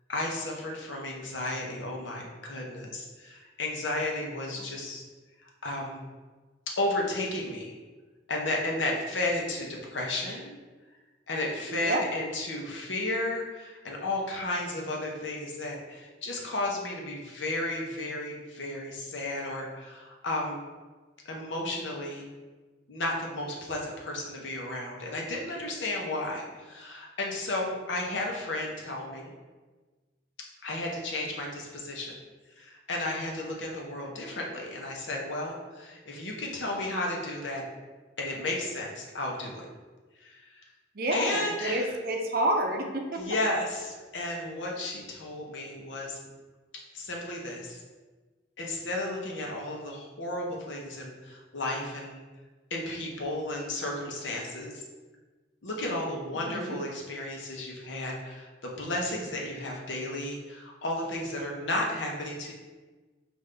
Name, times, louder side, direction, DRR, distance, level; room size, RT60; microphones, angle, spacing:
voice 1, 0.1-5.0 5.4-6.0 6.8-7.8 8.3-10.6 11.3-20.6 21.3-22.2 22.9-29.3 30.6-32.1 32.6-37.6 38.2-39.7 40.2-40.6 41.1-41.9 43.1-46.2 46.9-47.8 48.6-52.2 52.7-54.8 55.6-62.5, left 2 dB, 80° left, -1 dB, 0.8 m, -33 dB
voice 2, 11.7-12.0 41.0-43.2 56.4-56.8, right 1 dB, 50° right, 2 dB, 0.6 m, -29 dB
5.2 x 2.6 x 3.3 m, 1.3 s
head